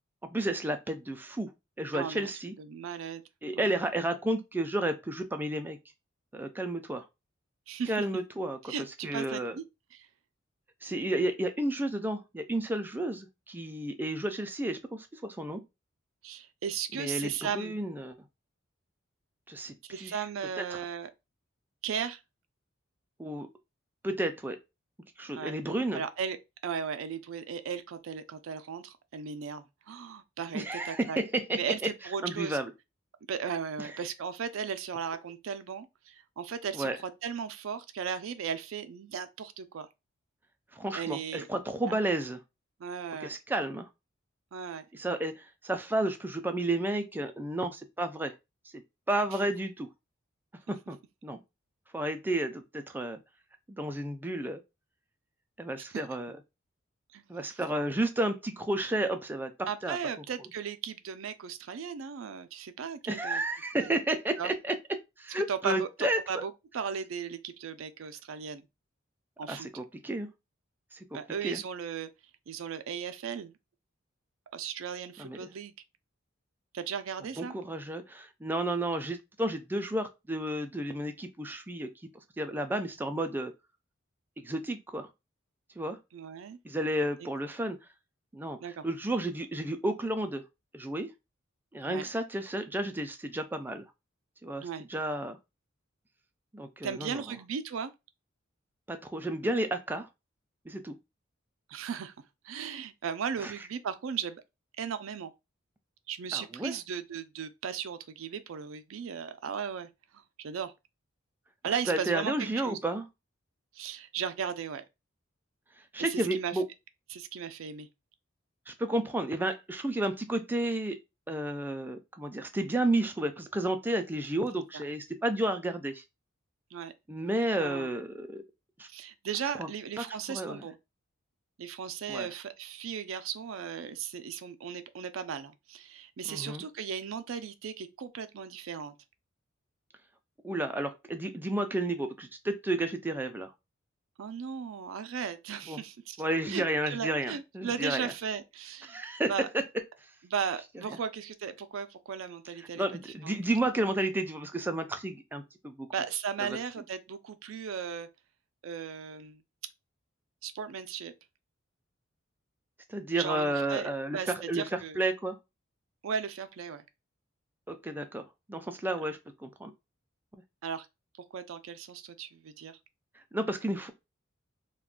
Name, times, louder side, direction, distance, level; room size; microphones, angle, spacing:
voice 1, 0.2-1.5 1.8-2.5 3.4-5.8 6.3-7.1 7.9-8.7 9.0-9.6 10.8-15.6 16.9-18.1 19.5-19.8 20.0-20.2 20.6-20.8 23.2-23.5 24.0-24.6 25.2-26.0 30.5-31.9 32.2-32.7 33.8-33.9 36.7-37.0 40.7-42.4 43.2-43.9 44.9-48.3 48.7-48.8 49.1-49.9 50.7-51.0 51.2-51.4 51.9-53.2 53.7-54.6 55.6-56.3 57.3-60.0 63.1-66.4 69.5-70.3 70.9-71.6 75.2-75.5 77.4-81.9 82.4-83.5 84.4-85.1 85.8-86.0 86.6-87.8 88.3-90.4 90.7-91.1 91.7-93.9 94.4-95.4 96.5-97.2 98.9-100.1 100.7-101.0 103.4-103.5 106.3-106.7 111.9-113.0 115.9-116.6 118.7-121.0 121.3-126.0 127.1-128.4 128.8-128.9 129.6-129.7 130.0-130.6 132.1-132.3 136.3-136.6 140.4-143.5 145.7-145.8 146.2-148.1 148.9-149.5 152.8-155.9 162.9-165.4 167.7-169.7 173.3-173.9, right 1 dB, 10° right, 0.3 m, -32 dB
voice 2, 1.9-2.3 2.6-3.2 3.5-3.7 7.7-7.9 8.7-9.6 9.9-10.1 16.2-17.8 19.8-21.1 21.8-22.2 25.4-25.6 25.9-26.4 26.6-31.2 31.6-32.6 33.3-39.9 40.9-41.5 42.8-43.3 44.5-44.9 55.8-55.9 57.1-57.2 59.7-63.4 63.8-64.0 64.4-64.5 65.5-68.6 69.4-69.7 71.1-72.1 72.5-73.6 74.5-75.7 76.7-77.5 86.1-86.6 88.6-88.9 91.8-92.1 94.6-94.9 96.8-97.9 101.7-102.1 102.4-104.4 104.8-105.3 106.1-110.7 111.6-112.8 113.7-114.8 116.0-116.6 117.1-117.9 124.7-124.8 126.7-126.9 127.6-127.9 128.9-130.8 131.6-138.9 144.2-146.2 146.5-149.0 149.3-149.5 150.2-152.8 153.2-153.4 155.9-158.1 158.6-159.4 160.4-161.1 163.2-165.0 166.0-166.8 170.6-170.9 171.3-172.8, right 7 dB, 80° right, 0.4 m, -36 dB
2.4 x 2.2 x 3.5 m
head